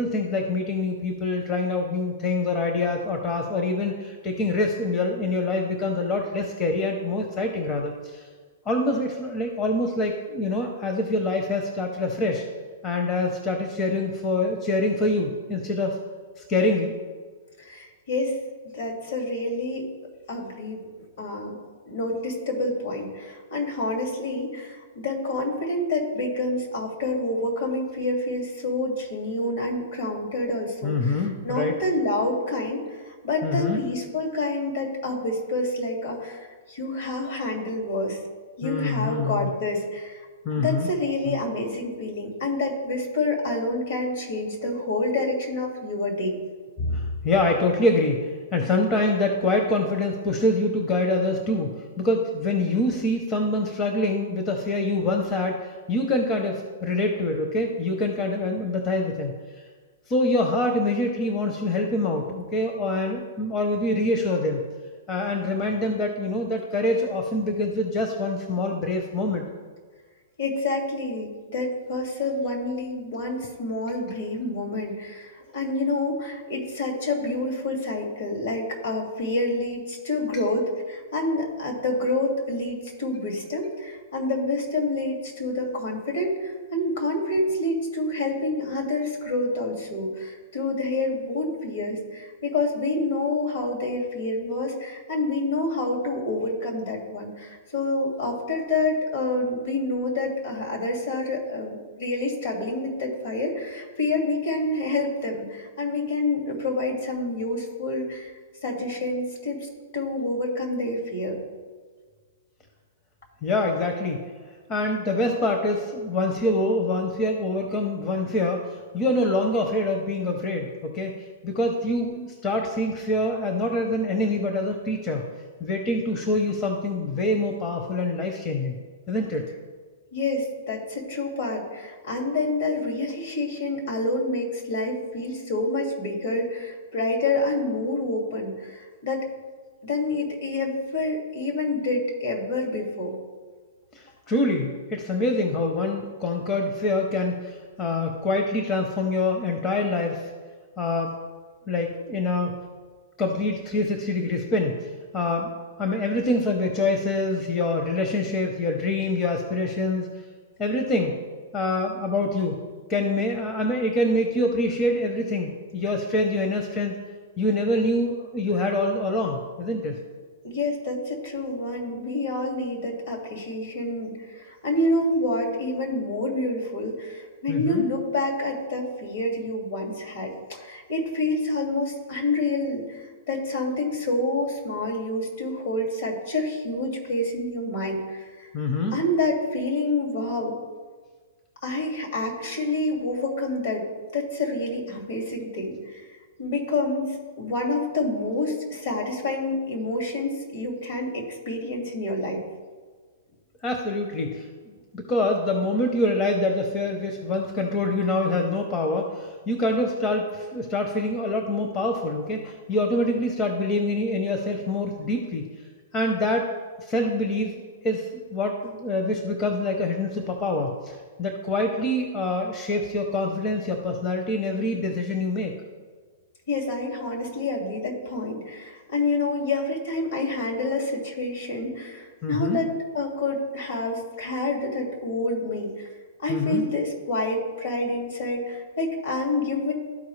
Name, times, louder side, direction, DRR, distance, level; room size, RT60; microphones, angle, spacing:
voice 1, 0.0-8.3 8.7-12.4 12.8-16.0 16.4-16.9 30.8-31.7 33.4-33.8 38.6-39.5 40.4-40.9 41.3-41.4 46.8-59.4 60.1-64.7 65.1-69.4 113.4-114.2 114.7-125.2 125.6-128.7 129.1-129.5 143.9-150.3 150.8-151.1 151.7-152.6 153.2-155.5 155.8-160.1 160.6-161.2 161.5-162.6 162.9-166.9 167.4-170.0 177.5-177.9 188.5-189.0 203.6-215.5 215.9-216.5 216.8-217.6 217.8-225.5 232.2-232.6 236.3-236.6, left 2 dB, 25° left, 3 dB, 0.7 m, -25 dB
voice 2, 17.6-18.4 18.7-19.9 20.3-20.8 21.2-21.6 21.9-38.2 38.6-40.3 40.6-46.4 70.4-108.3 108.6-111.4 130.1-139.3 139.8-143.1 170.4-188.5 188.9-190.6 191.6-193.9 194.1-196.1 196.4-197.1 197.4-202.4 226.5-232.7 232.9-235.9 236.2-239.7, left 2 dB, 65° left, 1 dB, 2.2 m, -28 dB
13.0 x 4.5 x 3.2 m, 1.5 s
hypercardioid pair, 155°, 0 cm